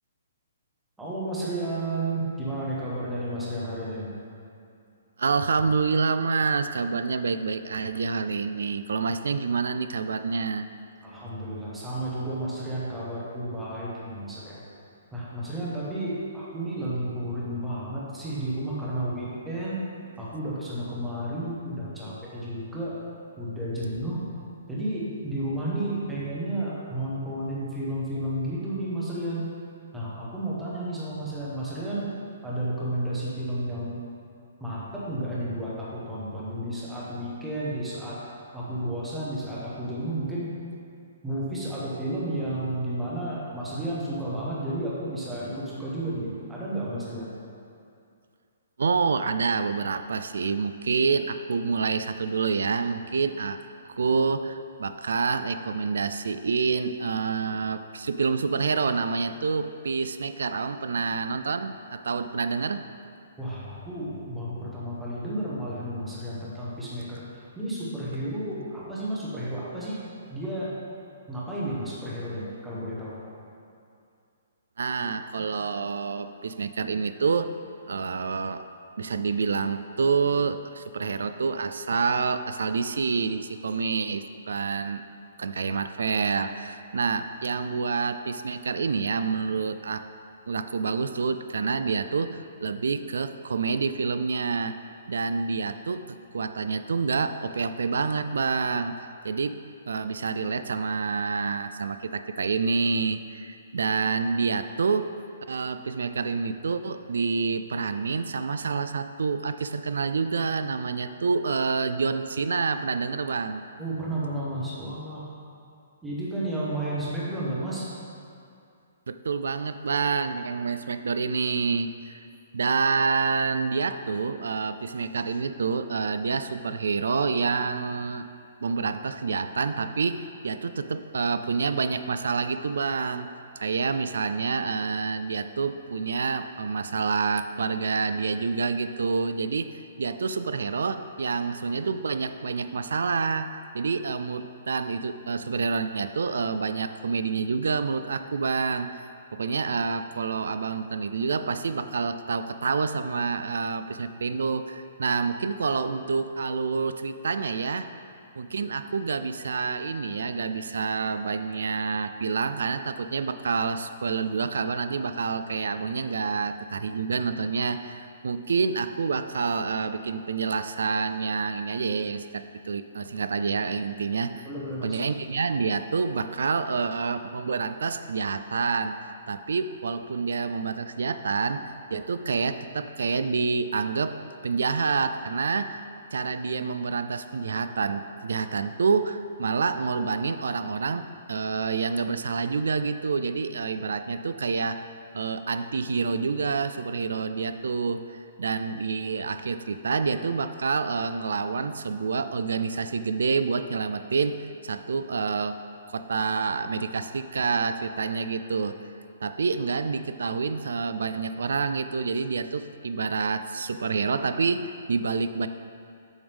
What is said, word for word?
Halo Mas Rian, gimana nih kabarnya nih Mas Rian hari ini? Alhamdulillah Mas, kabarnya baik-baik aja hari ini. Kalau Masnya gimana nih kabarnya? Alhamdulillah, sama juga Mas Rian, kabarku baik nih Mas Rian. Nah Mas Rian, tapi aku nih lagi boring banget sih di rumah karena weekend. Aku udah kesana kemari, udah capek juga, udah jenuh. Jadi di rumah nih pengennya nontonin film-film gitu nih Mas Rian. Nah aku mau tanya nih sama Mas Rian, Mas Rian ada rekomendasi film yang mantep nggak nih buat aku tonton di saat weekend, di saat aku bosan, di saat aku jenuh, mungkin movies atau film yang dimana Mas Rian suka banget, jadi aku bisa ikut suka juga nih. Ada nggak Mas Rian? Oh, ada beberapa sih. Mungkin aku mulai satu dulu ya. Mungkin aku bakal rekomendasiin eh, film superhero namanya tuh Peacemaker. Kamu pernah nonton atau pernah dengar? Wah, aku baru pertama kali denger malah nih Mas Rian tentang Peacemaker. Ini superhero apa sih Mas? Superhero apa sih? Dia ngapain nih Mas superhero nya? Kalau boleh tahu. Nah, kalau Peacemaker ini tuh eh, bisa dibilang tuh superhero tuh asal asal D C, D C Comics, bukan bukan kayak Marvel. Nah, yang buat Peacemaker ini ya menurut aku, menurut aku bagus tuh karena dia tuh lebih ke komedi filmnya dan dia tuh kekuatannya tuh nggak O P-O P banget, Bang. Jadi eh, bisa relate sama sama kita-kita ini dan dia tuh eh, Peacemaker ini tuh diperanin sama salah satu artis terkenal juga namanya tuh eh, John Cena, pernah denger bang? Oh, pernah pernah Mas. Wah, ini kan yang main Smackdown ya Mas? Betul banget bang yang main Smackdown ini. Dan dia tuh eh, Peacemaker ini tuh eh, dia superhero yang memberantas kejahatan tapi dia tuh tetap eh, punya banyak masalah gitu bang. Kayak misalnya eh, dia tuh punya eh, masalah keluarga dia juga gitu. Jadi dia tuh superhero yang sebenarnya tuh banyak banyak masalah. Jadi eh, mutan itu eh, superhero-nya tuh eh, banyak komedinya juga menurut aku bang. Pokoknya eh, kalau abang nonton itu juga pasti bakal ketawa-ketawa sama uh, Peacemaker Indo. Nah mungkin kalau untuk alur ceritanya ya, mungkin aku gak bisa ini ya, gak bisa banyak bilang karena takutnya bakal spoiler juga kabar nanti bakal kayak abangnya gak tertarik juga nontonnya. Mungkin aku bakal eh, bikin penjelasan yang ini aja ya, yang singkat itu eh, singkat aja ya intinya. Boleh boleh Mas. Pokoknya intinya dia tuh bakal eh, memberantas kejahatan. Tapi walaupun dia memberantas kejahatan, dia tuh kayak tetap kayak dianggap penjahat karena cara dia memberantas penjahatan kejahatan tuh malah ngorbanin orang-orang eh, yang gak bersalah juga gitu. Jadi eh, ibaratnya tuh kayak eh, anti hero juga superhero dia tuh dan di akhir cerita dia tuh bakal eh, ngelawan sebuah organisasi gede buat nyelamatin satu eh, kota Amerika Serikat ceritanya gitu tapi enggak diketahuin banyak orang gitu jadi dia tuh ibarat superhero tapi dibalik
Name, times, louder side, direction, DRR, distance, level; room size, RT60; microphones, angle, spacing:
voice 1, 1.0-4.2 11.0-14.6 15.1-19.8 20.2-22.9 23.4-24.2 24.7-29.5 29.9-32.1 32.4-34.0 34.6-38.2 38.5-40.5 41.2-47.3 63.4-67.3 67.6-70.0 70.3-70.7 71.3-73.3 113.8-115.2 116.0-117.9 174.4-175.0, right 1 dB, 5° right, -8 dB, 0.9 m, -32 dB
voice 2, 5.2-10.7 48.8-53.6 53.9-62.8 74.8-77.5 77.9-78.7 79.0-85.0 85.4-90.0 90.5-94.8 95.1-99.6 99.9-105.1 105.5-113.6 119.1-122.2 122.5-128.3 128.6-133.3 133.6-143.5 143.7-149.0 149.3-157.9 158.4-174.5 174.8-179.0 179.3-181.6 181.9-184.2 184.4-185.8 186.1-194.8 195.1-204.4 204.6-205.6 205.9-208.8 209.2-215.5, right 5 dB, 90° right, 11 dB, 0.3 m, -27 dB
7.1 x 7.0 x 3.4 m, 2.5 s
hypercardioid pair, 180°, 0 cm